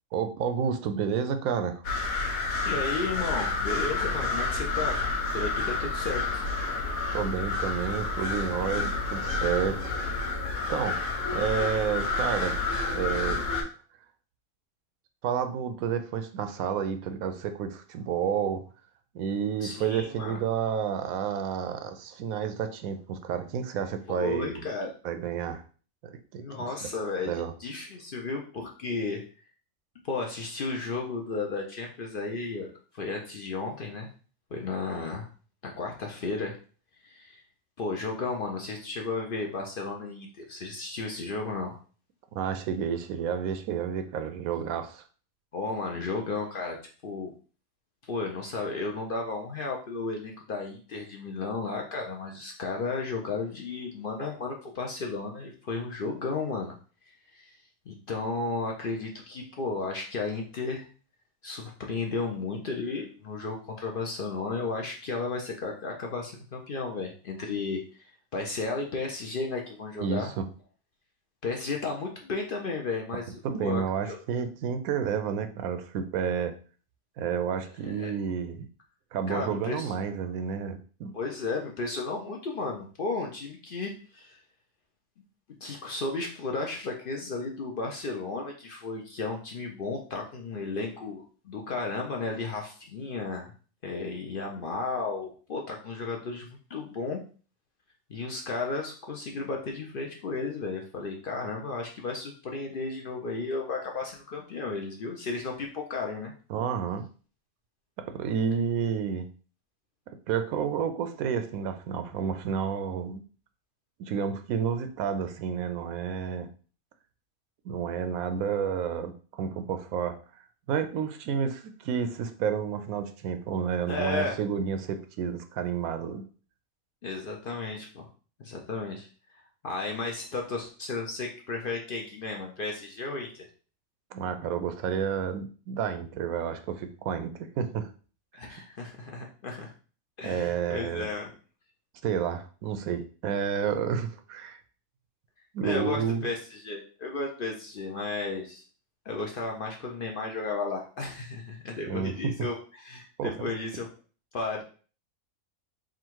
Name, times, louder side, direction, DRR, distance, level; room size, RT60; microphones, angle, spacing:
voice 1, 0.1-1.8 7.1-9.9 10.7-11.0 11.3-12.6 12.9-13.4 15.2-18.6 19.1-24.6 25.0-25.6 26.0-26.4 26.8-26.9 27.3-27.5 42.3-45.0 70.0-70.4 73.4-76.5 77.2-78.7 79.1-81.1 106.5-107.0 108.0-109.3 110.3-113.2 114.0-116.5 117.6-120.2 120.7-126.3 134.1-137.9 138.4-138.6 140.2-141.1 142.0-144.6 145.5-146.3 151.9-152.3 153.2-153.5, right 7 dB, 85° right, 9 dB, 1.0 m, -30 dB
sound 1, 1.8-13.6, left 3 dB, 85° left, 1.4 m, -29 dB
voice 2, 2.6-5.0 5.3-6.4 19.6-20.4 24.1-24.9 26.4-29.2 30.0-34.1 34.5-35.3 35.6-36.6 37.0-37.4 37.8-41.8 45.5-46.8 47.0-47.3 48.1-56.7 57.0-57.6 57.9-60.9 61.4-68.1 68.3-70.3 71.4-74.2 77.8-78.1 79.3-79.9 81.1-84.4 85.6-93.5 93.8-97.2 98.1-106.3 123.9-124.4 127.0-128.1 128.4-129.1 129.6-133.5 138.3-139.7 140.2-141.3 145.6-148.6 149.0-153.9 154.3-154.6, left 3 dB, 55° left, 1 dB, 0.6 m, -34 dB
3.7 x 2.3 x 4.5 m, 0.39 s
omnidirectional pair, 1.4 m